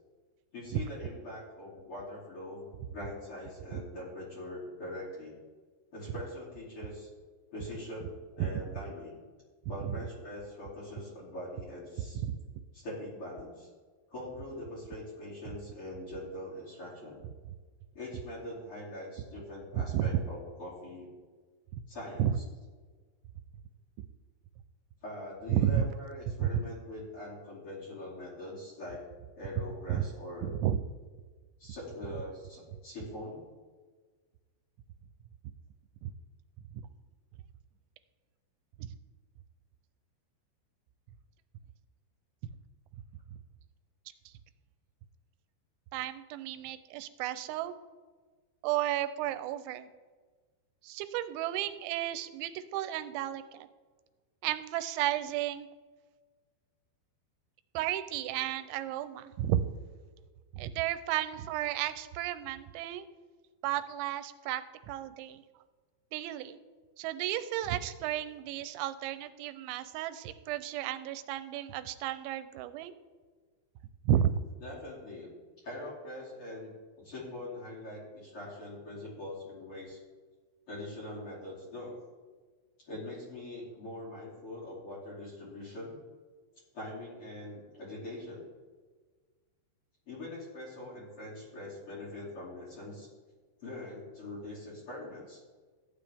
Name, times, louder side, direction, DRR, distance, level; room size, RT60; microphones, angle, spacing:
voice 1, 0.5-5.4 5.9-7.1 7.5-9.2 9.7-12.2 12.7-13.7 14.1-17.2 17.9-21.1 21.9-22.4 25.0-29.0 29.4-30.5 31.6-33.4 74.6-75.3 75.6-80.0 80.7-82.0 82.8-86.0 86.7-88.5 90.1-93.1 93.6-95.4, left 1 dB, 35° left, -7 dB, 3.0 m, -43 dB
voice 2, 25.5-25.8 26.4-26.5 29.9-30.0 30.4-30.8 36.0-36.1 38.8-38.9 44.3-44.4 45.9-47.7 48.6-49.9 50.8-53.7 54.4-55.7 57.7-59.7 60.5-63.1 63.6-65.4 66.1-66.6 67.0-73.0 74.1-74.3, right 11 dB, 85° right, 12 dB, 2.9 m, -32 dB
15.0 x 9.6 x 3.5 m, 1.4 s
omnidirectional pair, 5.3 m